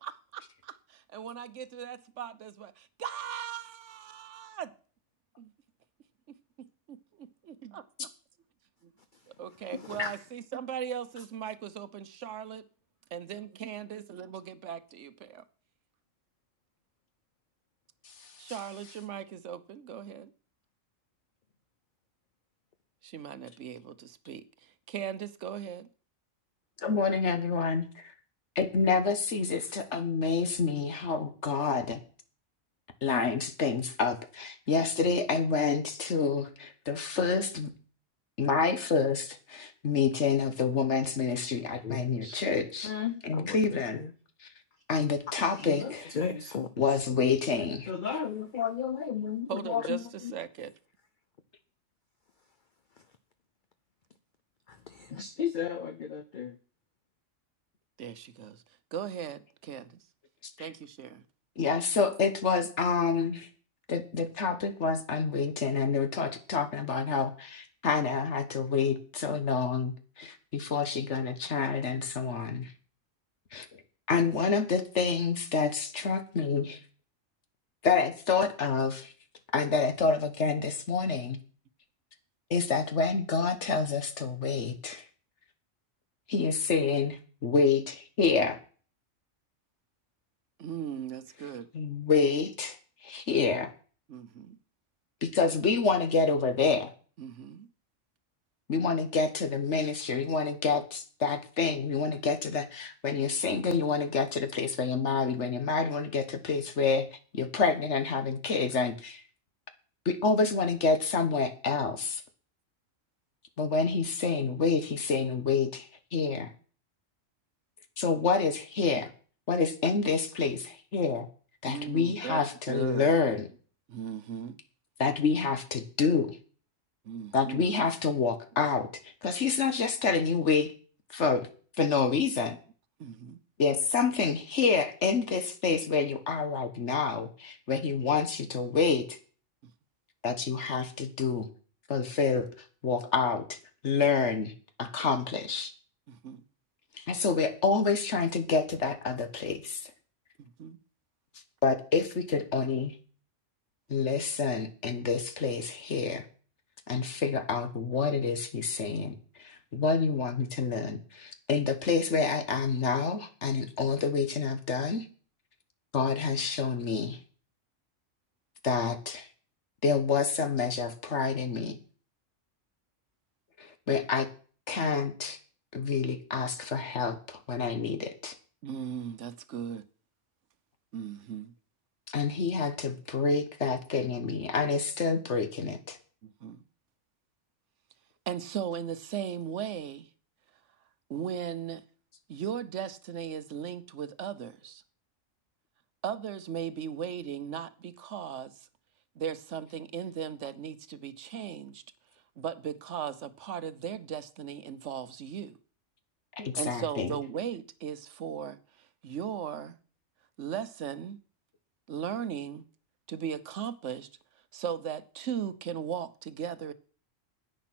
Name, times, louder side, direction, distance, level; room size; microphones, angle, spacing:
voice 1, 0.0-4.7 5.4-5.5 6.3-6.4 7.5-8.1 9.4-12.7 13.1-15.4 18.4-20.3 23.0-25.9 49.5-50.0 50.3-50.7 58.0-58.6 58.9-60.0 60.6-61.2 90.6-91.7 94.1-94.6 97.2-97.7 121.6-122.4 122.7-123.1 123.9-124.6 127.0-127.7 133.0-133.4 137.8-137.9 139.6-139.7 146.1-146.4 150.4-150.8 178.6-179.9 180.9-181.5 186.2-186.6 188.3-190.1 191.1-191.8 192.3-194.8 196.0-198.7 199.2-201.8 202.4-205.6 206.6-209.8 210.4-211.2 211.9-212.7 213.1-214.1 214.5-216.7, right 8 dB, 70° right, 1.1 m, -38 dB
voice 2, 9.8-10.2 41.8-42.4 42.8-43.6 43.9-44.1 45.3-46.7 47.9-50.3 54.7-56.6, left 8 dB, 45° left, 0.8 m, -34 dB
voice 3, 26.8-28.1 28.5-32.0 33.0-37.7 38.4-42.9 43.2-44.0 44.9-46.1 46.8-47.9 60.4-60.7 61.6-63.5 63.9-72.7 73.5-73.7 74.1-76.8 77.8-79.1 79.5-81.4 82.5-85.0 86.3-88.6 91.7-92.8 93.0-93.7 95.2-96.9 98.7-107.1 107.3-109.2 110.0-112.2 113.6-116.5 118.0-119.1 119.5-121.3 121.6-123.5 125.0-126.4 127.3-130.7 131.1-131.5 131.8-132.6 133.6-139.2 140.2-141.5 141.9-142.5 142.8-143.6 143.8-144.5 144.8-145.7 147.0-149.9 151.6-153.0 153.9-156.3 156.9-165.1 165.9-167.2 168.6-169.3 169.8-171.8 173.6-174.3 174.7-175.4 175.7-178.3 182.1-186.0 206.4-207.1, left 5 dB, 65° left, 1.5 m, -28 dB
10.0 x 9.3 x 6.0 m
omnidirectional pair, 1.3 m